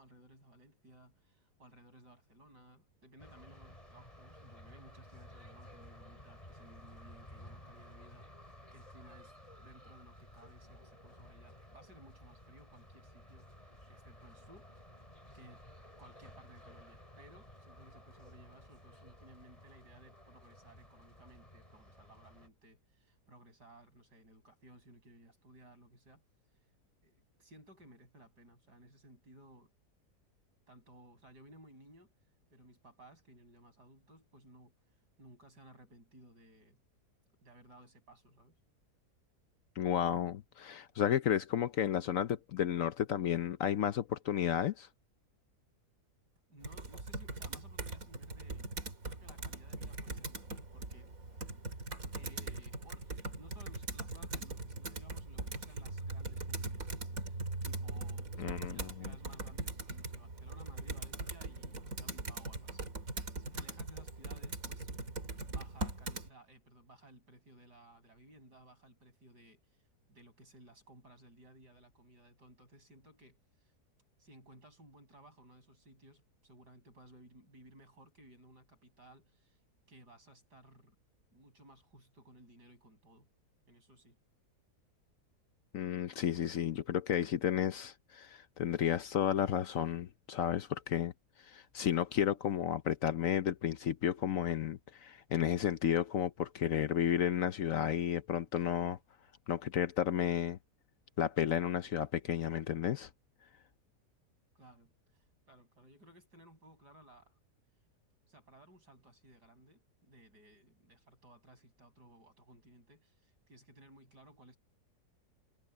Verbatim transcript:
alrededores de Valencia o alrededores de Barcelona. Depende también de los trabajos. Hay muchas ciudades alrededor muy bonitas, que se vive muy bien, que hay una calidad de vida que el clima es dentro de lo que cabe, se, se puede sobrellevar. Va a ser mucho más frío cualquier sitio, excepto el sur, que cualquier parte de Colombia, pero siempre que se puede sobrellevar, sobre todo si uno tiene en mente la idea de progresar económicamente, progresar laboralmente, progresar, no sé, en educación, si uno quiere ir a estudiar, lo que sea. Eh, siento que merece la pena, o sea, en ese sentido, tanto, o sea, yo vine muy niño, pero mis papás, que ya más adultos, pues no, nunca se han arrepentido de, de haber dado ese paso, ¿sabes? Wow. O sea, que crees como que en las zonas de- del norte también hay más oportunidades. No, no sé si, o sea, más oportunidades a nivel de, creo que la calidad de vida puede ser mejor, porque eh, por- no solo en las zonas del norte, sino digamos en lo que son las grandes ciudades, tipo, o sea, ya las Mm, ciudades más grandes, pues, no sé, Barcelona, Madrid, Valencia y quizá Bilbao o algo así. Si te alejas de esas ciudades, pues baja la calidad, eh, perdón, baja el precio de la, de la vivienda, baja el precio de, de lo que es en las compras del día a día, de la comida, de todo. Entonces siento que si encuentras un buen trabajo en uno de esos sitios, seguramente puedas vivir, vivir mejor que viviendo en una capital, que vas a estar mucho más justo con el dinero y con todo. En eso sí. mm, sí, sí, sí. Yo creo que ahí sí tenés, tendrías toda la razón, ¿sabes? Porque si no quiero como apretarme desde el principio como en, en ese sentido, como por querer vivir en una ciudad y de pronto no, no querer darme la pela en una ciudad pequeña, ¿me entendés? Claro, claro, claro. Yo creo que es tener un poco clara la... O sea, para dar un salto así de grande, de, de dejar todo atrás y irte a otro, a otro continente, tienes que tener muy claro cuál es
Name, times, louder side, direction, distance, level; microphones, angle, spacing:
voice 1, 0.0-13.5 13.9-14.7 15.3-15.7 16.0-26.2 27.0-29.7 30.7-32.1 32.5-36.8 37.4-38.6 46.5-48.7 49.0-51.1 52.1-62.9 63.4-65.2 65.5-69.6 70.1-73.7 74.2-79.6 79.9-81.0 81.3-83.3 83.7-84.2 104.6-107.4 108.3-114.6, right 1 dB, 80° right, 8.7 m, -59 dB
sound 1, 3.2-22.5, left 1 dB, 20° left, 7.5 m, -55 dB
voice 2, 39.8-44.9 58.4-58.9 85.7-91.1 91.5-99.0 99.5-100.6 101.2-103.1, left 10 dB, 65° left, 0.9 m, -32 dB
Computer keyboard, 46.6-66.3, right 2 dB, 55° right, 3.3 m, -41 dB
omnidirectional pair, 1.8 m